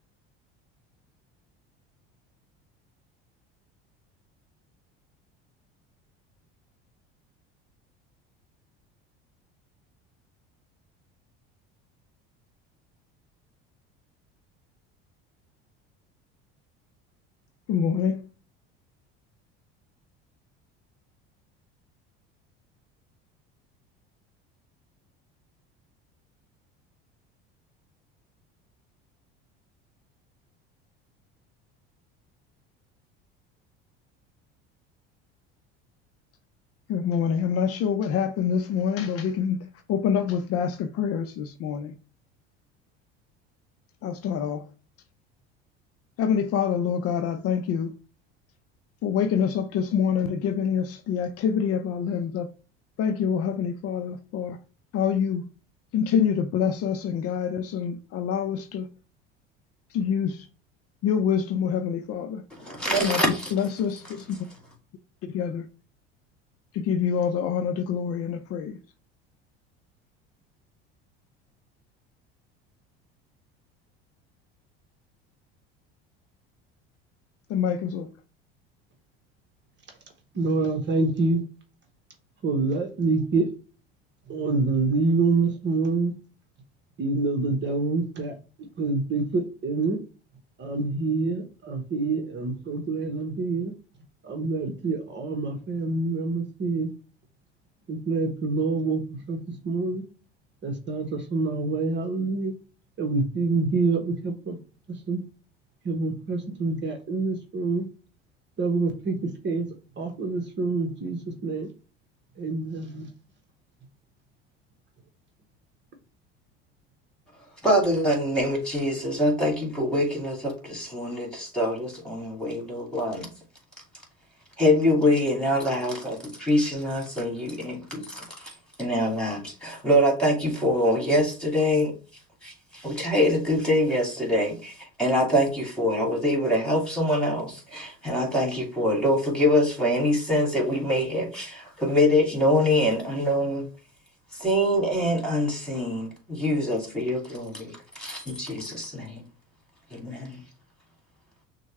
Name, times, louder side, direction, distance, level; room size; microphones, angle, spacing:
voice 1, 17.7-18.2 36.9-41.9 44.0-44.7 46.2-47.9 49.0-52.5 53.0-54.6 54.9-55.4 55.9-58.9 59.9-60.5 61.0-62.4 63.0-63.2 63.5-64.4 65.3-65.7 66.7-68.8 77.5-78.1, left 7 dB, 50° left, 0.6 m, -26 dB
voice 2, 62.5-63.5 117.6-123.3 124.6-128.5 128.8-131.9 132.4-143.7 144.3-149.2 149.9-150.4, left 1 dB, 5° left, 2.5 m, -24 dB
voice 3, 80.3-81.4 82.4-83.5 84.3-86.1 87.0-90.0 90.6-93.7 94.2-96.9 97.9-100.0 100.6-102.5 103.0-104.6 104.9-105.2 105.8-107.9 108.6-111.7 112.4-113.1, right 3 dB, 40° right, 1.1 m, -26 dB
6.2 x 2.3 x 3.2 m
hypercardioid pair, 80°, 30 cm